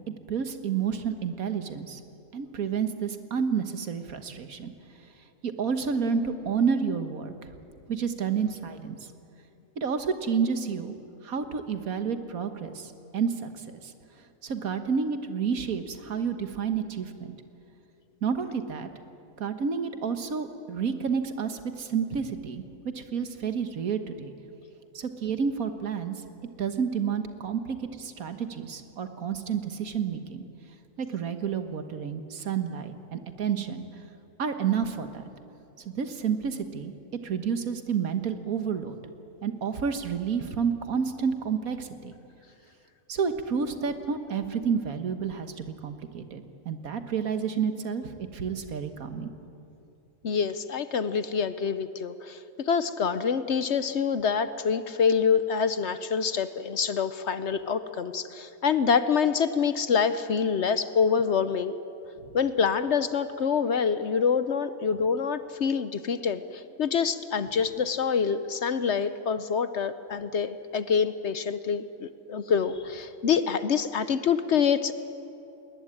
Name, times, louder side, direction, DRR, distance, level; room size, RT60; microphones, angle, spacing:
voice 1, 0.1-2.0 2.3-4.7 5.4-7.3 7.9-9.0 9.8-10.9 11.2-13.9 14.4-17.4 18.2-18.9 19.4-24.3 24.9-26.2 26.6-30.4 31.0-33.9 34.4-35.2 35.8-36.9 37.2-39.0 39.4-42.1 43.1-49.3, right 6 dB, 70° right, 9 dB, 1.8 m, -30 dB
voice 2, 50.2-61.7 62.3-74.9, left 6 dB, 55° left, 13 dB, 1.0 m, -26 dB
20.5 x 20.0 x 9.9 m, 2.8 s
omnidirectional pair, 1.5 m